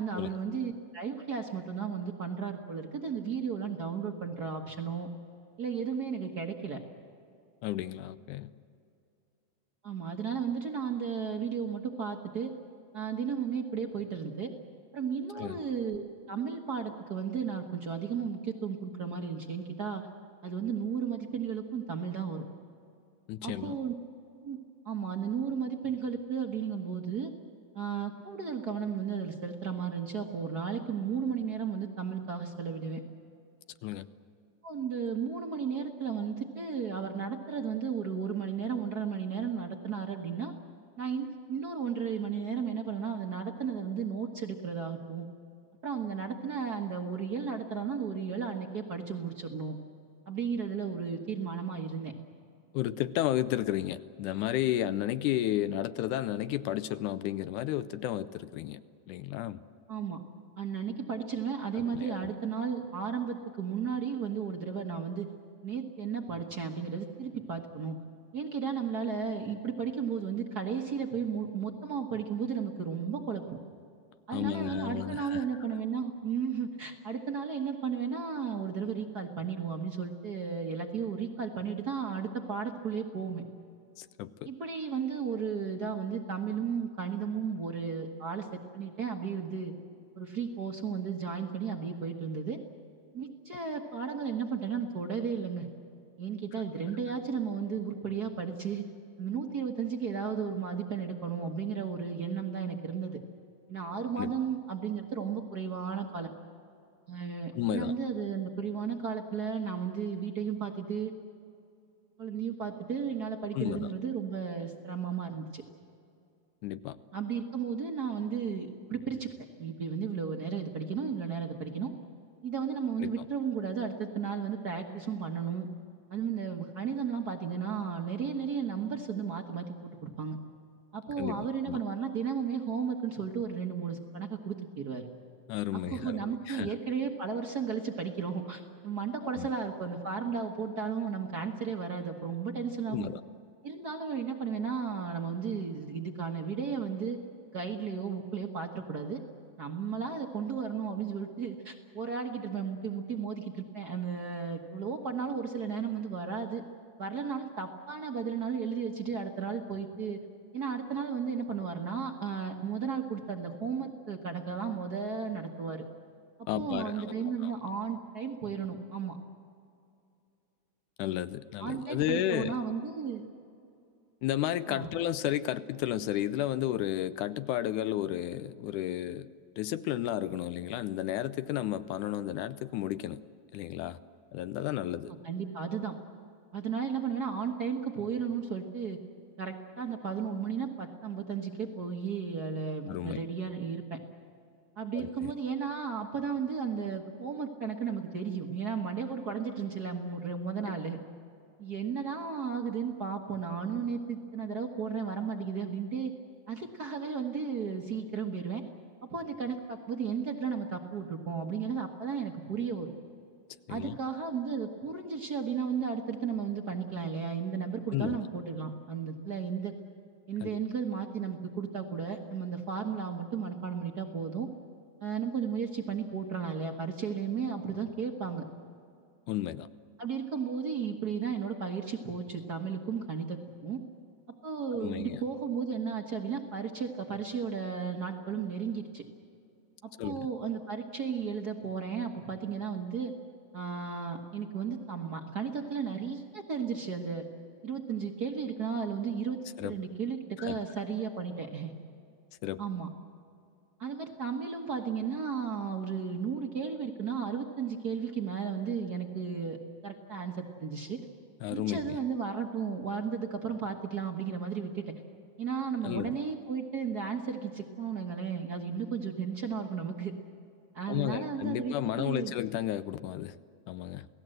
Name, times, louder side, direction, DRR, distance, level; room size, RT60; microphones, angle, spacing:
voice 1, 0.0-5.1 5.6-6.8 9.8-12.5 12.9-14.5 14.9-16.0 16.3-20.1 20.4-22.4 23.4-23.9 24.4-24.6 24.8-27.3 27.7-33.0 34.6-40.5 41.0-45.3 45.8-49.8 50.3-52.1 59.9-60.2 60.6-65.3 65.6-68.0 68.3-73.6 74.3-83.4 84.4-89.7 90.1-92.6 93.1-95.7 96.2-98.8 99.2-103.2 103.7-106.3 107.1-111.1 112.2-115.6 117.1-119.3 119.6-121.9 122.4-125.7 126.1-130.4 130.9-135.1 135.7-143.1 143.6-147.2 147.5-149.2 149.6-156.6 157.0-160.2 160.5-165.8 166.5-169.2 171.6-173.2 174.7-174.9 185.1-186.0 186.5-189.0 189.4-194.0 194.8-201.0 201.6-206.1 206.5-208.6 209.1-212.9 213.7-219.7 220.3-224.5 225.0-228.4 230.0-233.8 234.4-239.0 239.8-243.1 243.5-247.2 247.6-251.7 252.6-252.9 253.8-259.6 259.8-261.0 261.5-264.9 265.4-270.1 270.7-272.3, right 6 dB, 50° right, 3 dB, 1.1 m, -34 dB
voice 2, 7.6-8.5 15.4-15.6 23.3-23.8 33.8-34.1 52.7-58.8 59.1-59.6 61.8-62.3 74.3-75.5 84.0-84.5 104.2-104.3 107.6-107.9 113.5-113.9 116.6-117.0 123.0-123.3 131.2-131.8 135.5-136.2 136.5-136.7 139.4-139.5 142.9-143.2 166.5-167.5 171.0-172.5 174.2-179.3 179.6-183.2 183.5-184.0 184.3-185.1 192.9-193.2 194.9-195.3 200.7-200.8 213.7-214.0 217.9-218.2 220.4-220.5 229.3-229.7 234.8-235.2 240.0-240.3 249.6-249.8 250.4-250.6 252.4-252.6 261.4-262.0 265.8-266.2 270.9-273.3 273.7-274.1, left 13 dB, 80° left, 13 dB, 2.1 m, -33 dB
28.5 x 18.0 x 7.8 m, 2.5 s
omnidirectional pair, 3.6 m